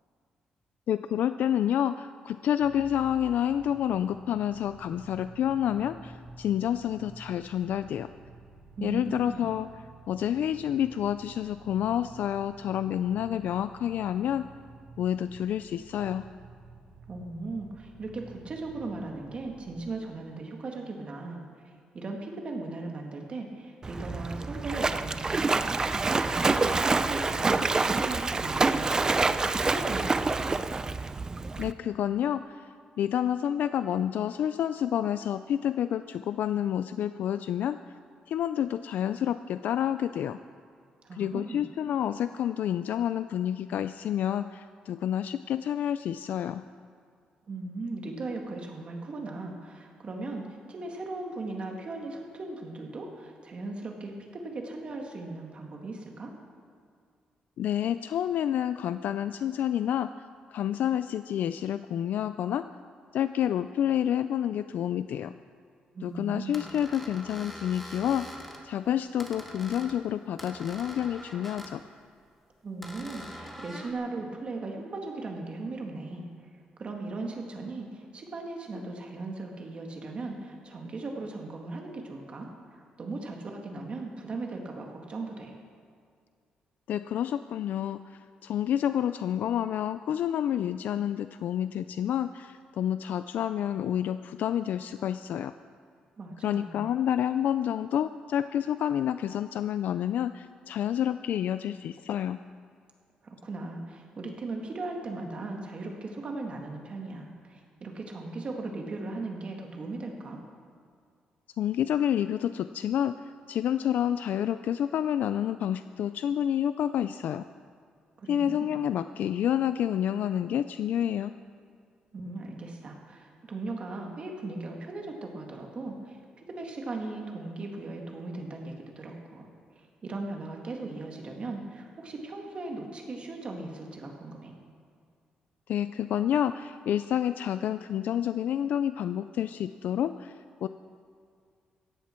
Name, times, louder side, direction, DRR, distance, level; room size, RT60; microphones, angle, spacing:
voice 1, 0.9-8.1 8.8-9.7 10.1-14.5 15.0-16.3 31.6-32.7 33.0-37.8 38.3-40.4 41.2-46.6 57.6-60.1 60.5-62.6 63.1-65.3 66.0-68.3 68.6-71.8 86.9-95.5 96.4-102.4 111.6-117.4 118.3-121.3 135.7-140.7, left 10 dB, 70° left, 12 dB, 0.4 m, -29 dB
sound 1, 2.6-19.9, right 3 dB, 55° right, 3.8 m, -51 dB
voice 2, 8.8-9.5 17.1-30.6 41.0-41.6 47.5-50.4 50.7-56.3 65.9-66.7 72.6-76.5 76.8-85.5 96.2-96.9 103.2-110.4 118.2-118.7 122.1-134.5, right 2 dB, 40° right, 1 dB, 1.8 m, -38 dB
Splash splatter, 23.8-31.7, right 3 dB, 25° right, 0.5 m, -27 dB
Squeaky creaking door, 66.5-68.6 69.2-70.0 70.4-71.7 72.8-73.9, equal, 5° left, 1.9 m, -44 dB
16.5 x 14.5 x 4.5 m, 2.2 s
cardioid pair, 120°, 3 cm